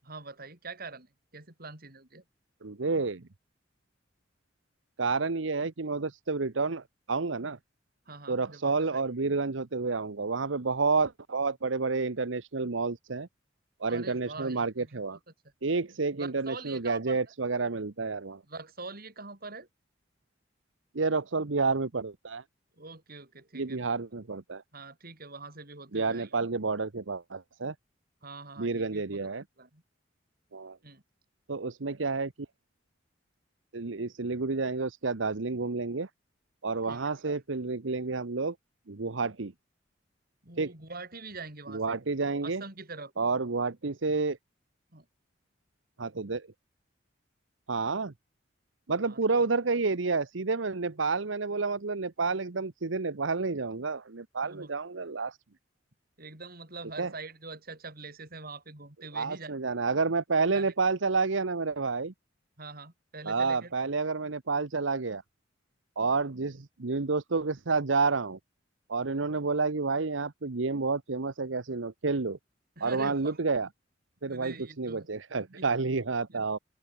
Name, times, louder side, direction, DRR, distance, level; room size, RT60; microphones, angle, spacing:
voice 1, 0.0-2.2 8.1-9.0 13.9-14.9 16.2-17.2 18.5-19.7 22.8-23.8 24.7-26.3 28.2-29.2 29.6-29.8 30.8-31.0 36.9-37.4 40.4-42.0 42.4-43.1 44.9-45.1 49.0-49.4 54.4-54.7 56.2-59.5 60.5-60.7 62.6-63.7 72.8-73.4 74.3-75.1 75.5-75.7 76.3-76.4, right 3 dB, 50° right, 6.6 m, -44 dB
voice 2, 2.6-3.2 5.0-7.6 8.3-13.3 13.8-15.2 15.6-18.4 20.9-22.4 23.5-24.6 25.9-27.7 28.6-29.4 30.5-30.8 31.5-32.3 33.7-36.1 36.6-38.5 38.9-39.5 40.6-40.7 41.7-42.6 43.2-44.4 46.0-46.5 47.7-48.1 48.9-55.4 57.0-57.1 59.1-62.1 63.2-65.2 66.0-68.4 68.9-72.4 72.8-73.7 74.2-76.6, right 4 dB, 90° right, 1.0 m, -30 dB
open air
head